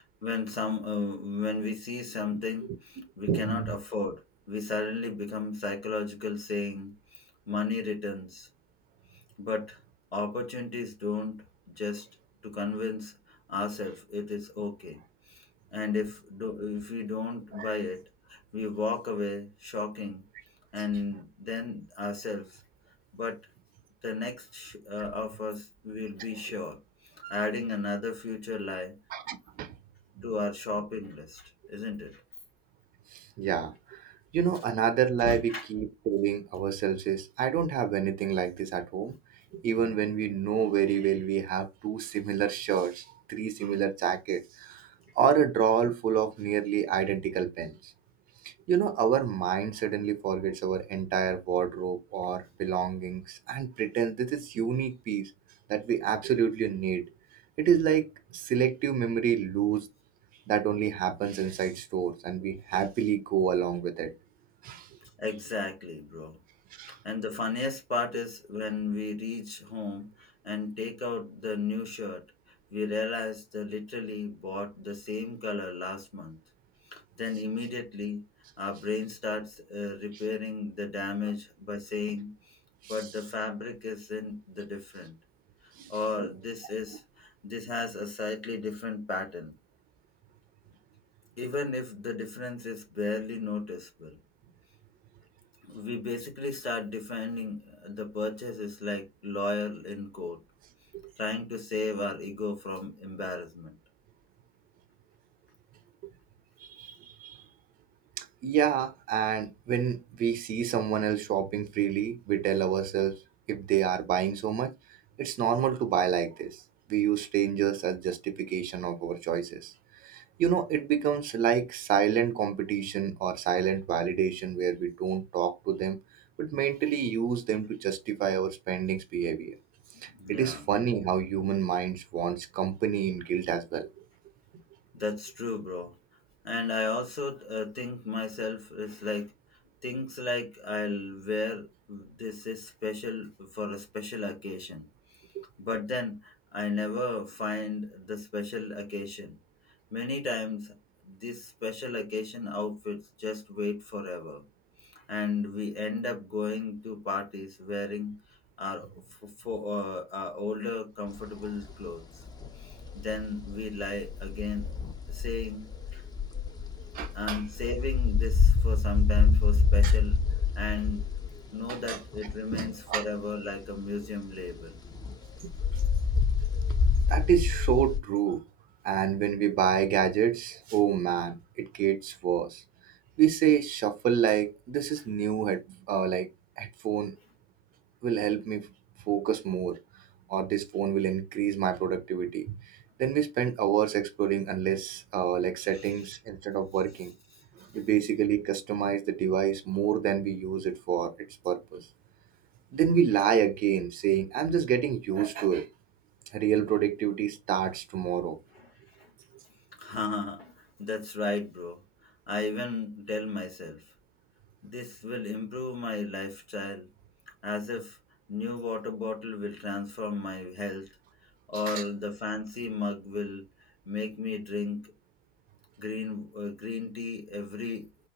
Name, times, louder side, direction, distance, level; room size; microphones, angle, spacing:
voice 1, 0.0-8.5 9.4-9.8 10.1-12.1 12.4-15.0 15.3-15.4 15.7-18.0 18.3-20.2 20.7-22.6 23.1-23.4 24.0-26.8 27.3-29.0 30.2-32.2 35.2-35.6 65.2-66.4 66.9-72.2 72.7-76.4 76.9-78.2 78.6-82.6 82.9-85.1 85.9-89.5 91.4-94.2 95.7-100.4 101.2-103.7 130.2-130.6 134.9-135.9 136.4-139.3 139.8-144.8 145.6-149.4 149.9-150.8 151.0-154.4 154.8-158.2 158.6-158.9 159.2-162.2 162.6-164.7 165.1-166.0 167.1-170.2 170.6-171.0 171.5-174.8 195.7-195.9 209.8-210.5 210.8-211.8 212.3-213.8 214.6-216.9 217.4-218.0 218.3-220.9 221.5-223.4 223.9-224.9 225.8-227.9, left 4 dB, 90° left, 1.1 m, -34 dB
voice 2, 3.3-3.7 17.6-17.7 27.2-27.4 29.1-29.7 30.2-30.3 33.1-39.2 39.5-44.9 45.2-47.9 48.4-55.3 55.7-57.1 57.6-58.1 58.3-59.9 60.5-64.1 64.6-64.9 66.8-67.0 82.8-83.0 85.8-85.9 86.2-86.3 106.6-107.4 108.2-113.2 113.5-114.7 115.2-116.6 116.9-119.7 120.0-126.0 126.4-129.6 130.0-134.0 145.3-145.4 166.9-167.4 169.8-169.9 171.7-172.0 172.5-173.0 175.7-175.8 177.1-178.4 178.8-182.6 183.2-185.6 185.9-186.3 186.6-187.1 188.0-188.7 189.1-189.8 190.3-197.1 197.6-201.1 201.4-201.9 202.7-205.7 206.3-208.4 221.7-221.8, right 9 dB, 30° right, 0.6 m, -28 dB
sound 1, 161.1-161.9 162.2-173.0 173.3-178.0, left 5 dB, 15° left, 0.5 m, -27 dB
5.1 x 2.3 x 3.0 m
figure-of-eight pair, 80°, 29 cm